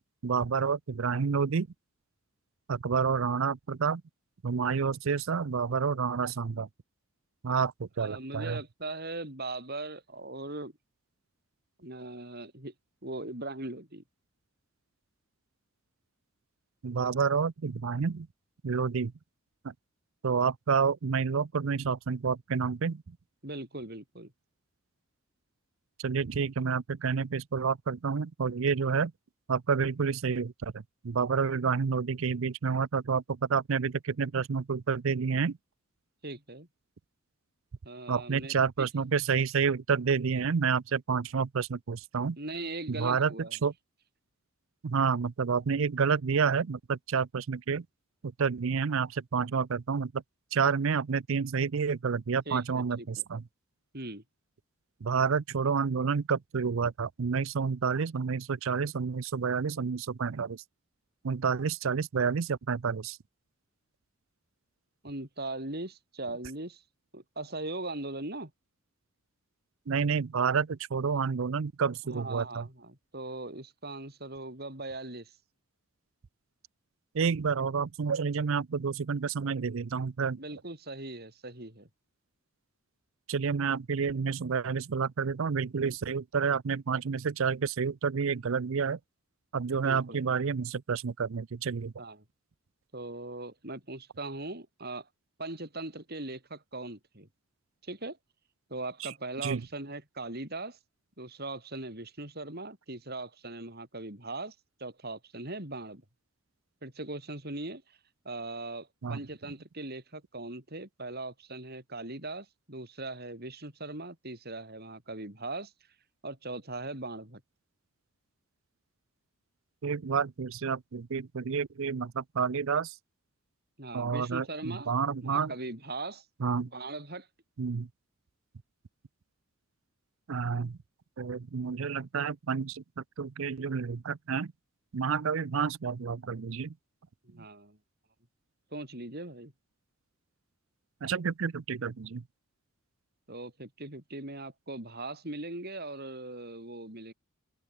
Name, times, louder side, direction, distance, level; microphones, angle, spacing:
voice 1, 0.2-1.7 2.7-4.0 4.4-6.7 7.4-8.6 16.8-18.3 18.6-19.1 19.6-19.7 20.2-23.2 26.0-29.1 29.5-35.6 38.1-42.4 42.9-43.7 44.8-47.9 48.2-50.2 50.5-53.4 55.0-60.6 61.2-63.2 69.9-72.7 77.1-80.4 83.3-89.0 89.5-91.9 99.0-99.1 99.4-99.6 109.0-109.2 119.8-123.0 123.9-125.5 126.4-126.7 127.6-127.9 130.3-130.8 131.2-134.5 134.9-136.7 137.3-137.4 141.0-142.2, right 6 dB, 65° right, 0.5 m, -29 dB
voice 2, 8.0-10.7 11.8-12.7 13.0-14.0 23.4-24.3 36.2-36.7 37.8-38.9 42.4-43.5 52.5-53.2 53.9-54.2 65.0-66.8 67.1-68.5 72.0-75.3 80.4-81.9 89.7-90.2 92.0-92.2 92.9-95.1 95.4-97.3 97.8-98.2 98.7-100.8 101.2-104.5 104.8-106.0 106.8-107.8 108.2-115.7 116.2-117.4 123.8-124.9 125.2-126.2 126.6-127.3 137.2-137.8 138.7-139.5 143.3-147.1, right 2 dB, 45° right, 5.0 m, -40 dB
head